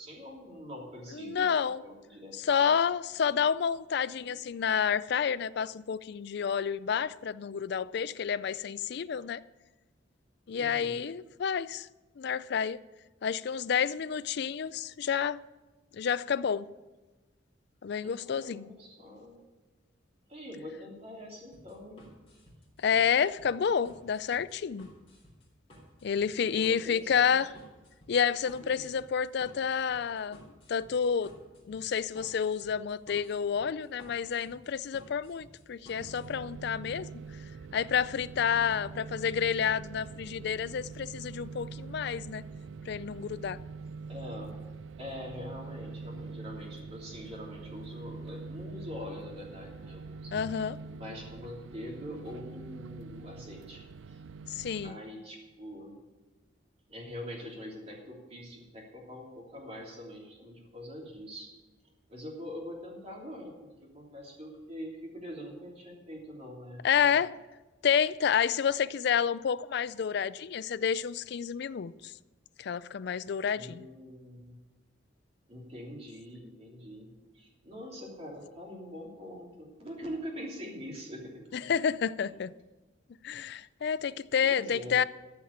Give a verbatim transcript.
Sim ou não precisa? Não, Não direto. só só dá uma untadinha assim na air fryer, né? Passa um pouquinho de óleo embaixo para não grudar o peixe, que ele é mais sensível, né? E Uhum. aí faz na air fryer. Acho que uns dez minutinhos já já fica bom. Tá bem gostosinho. Nossa. Aí, eu vou tentar essa então. É, fica bom, dá certinho. Ele fi- Ficou e interessante. fica. E aí você não precisa pôr tanta. Tanto. Não sei se você usa manteiga ou óleo, né? Mas aí não precisa pôr muito, porque é só pra untar mesmo. Aí pra fritar, pra fazer grelhado na frigideira, às vezes precisa de um pouquinho mais, né? Pra ele não grudar. É, é, realmente, realmente, geralmente, assim, geralmente eu uso, eu não uso óleo, na verdade, né? Eu uso Aham. mais tipo manteiga ou azeite. Sim. Aí, tipo, é realmente a última vez até que eu fiz, tive até que colocar um pouco a mais também, justamente por causa disso. Mas eu vou, eu vou tentar agora, porque eu confesso que eu fiquei, fiquei curioso, eu nunca tinha feito não na air fryer. É. Tenta. Aí se você quiser ela um pouco mais douradinha, você deixa uns quinze minutos. Que ela fica mais douradinha. Hum, entendi, entendi. Nossa, cara, tá aí um bom ponto. Como é que eu nunca pensei nisso? É, tem que ter, Pois tem que ter a é.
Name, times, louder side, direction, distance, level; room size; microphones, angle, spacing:
voice 1, 0.0-1.5 1.8-2.7 4.2-4.3 10.6-11.0 18.0-19.3 20.3-22.0 26.3-27.4 28.6-28.9 38.5-38.9 44.1-44.6 45.0-50.4 51.0-54.2 54.8-55.9 56.9-61.5 62.1-67.2 73.5-74.6 75.5-81.7 84.4-85.0, equal, 35° right, 3.1 m, -44 dB
voice 2, 1.1-1.8 2.4-9.4 10.5-11.9 12.2-12.8 13.2-15.4 15.9-16.7 17.8-18.7 22.8-24.9 26.0-27.5 28.1-30.4 30.7-31.3 31.7-37.2 37.7-42.4 42.9-43.6 50.3-50.8 54.5-55.0 66.8-67.3 67.8-72.1 72.6-73.9 81.5-82.5 83.2-85.0, left 7 dB, 60° left, 0.4 m, -29 dB
sound 1, 21.5-36.3, equal, 30° left, 3.7 m, -55 dB
sound 2, 36.0-54.9, right 4 dB, 75° right, 0.4 m, -44 dB
14.0 x 5.8 x 8.7 m
head